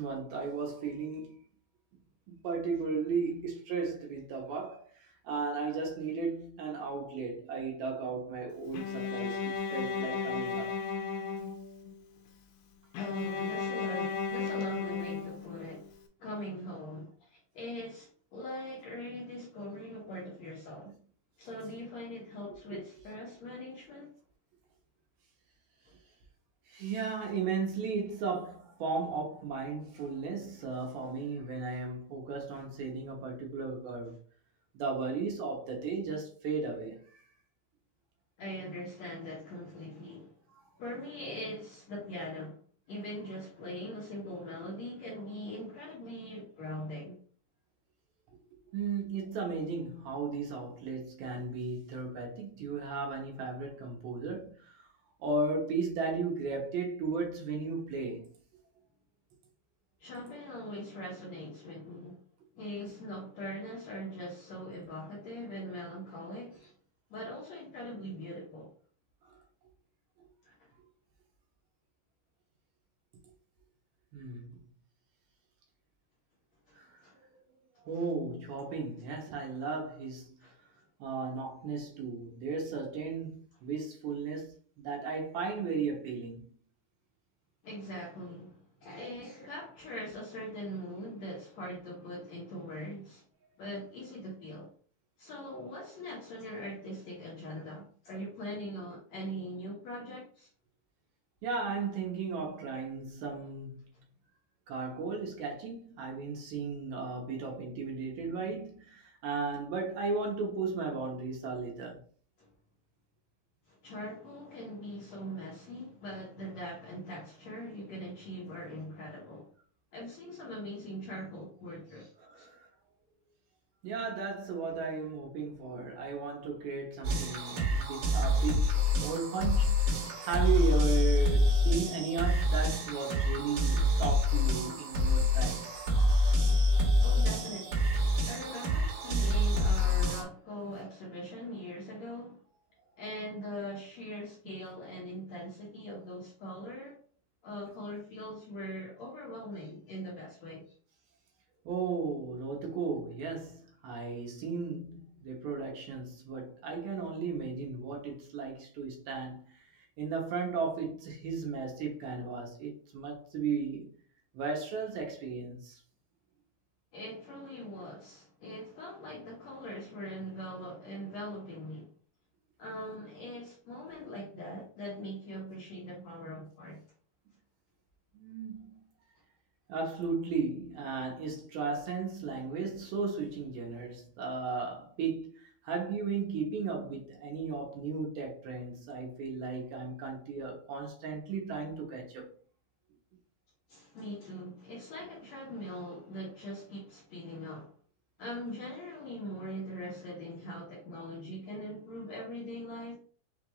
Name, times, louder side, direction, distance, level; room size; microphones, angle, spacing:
voice 1, 0.0-1.4 2.3-10.8 22.7-22.8 26.7-34.2 34.7-37.0 40.6-40.7 48.7-54.7 55.2-58.3 69.2-69.4 70.2-70.3 74.1-74.5 76.8-77.3 77.8-80.3 81.0-86.6 101.4-103.8 104.7-112.0 122.2-122.7 123.8-135.8 140.6-140.7 151.6-159.6 160.0-163.9 164.3-165.8 178.1-178.8 179.7-192.3, right 4 dB, 80° right, 2.9 m, -35 dB
Bowed string instrument, 8.7-12.0 12.9-15.9, left 5 dB, 80° left, 2.6 m, -35 dB
voice 2, 12.9-15.9 16.2-20.9 21.4-24.1 38.4-40.3 40.8-42.6 42.9-47.2 60.0-62.2 62.5-66.7 67.1-68.7 70.4-70.7 76.7-77.2 80.4-80.5 87.6-93.2 93.6-94.7 95.2-100.5 112.4-112.5 113.7-119.5 119.9-122.5 137.0-137.9 138.2-142.4 143.0-147.0 147.4-150.6 166.9-171.9 172.6-176.8 193.7-197.7 198.2-203.0, equal, 60° left, 1.9 m, -42 dB
sound 1, 127.0-140.2, left 1 dB, 65° right, 2.8 m, -27 dB
6.4 x 2.6 x 3.2 m
omnidirectional pair, 4.4 m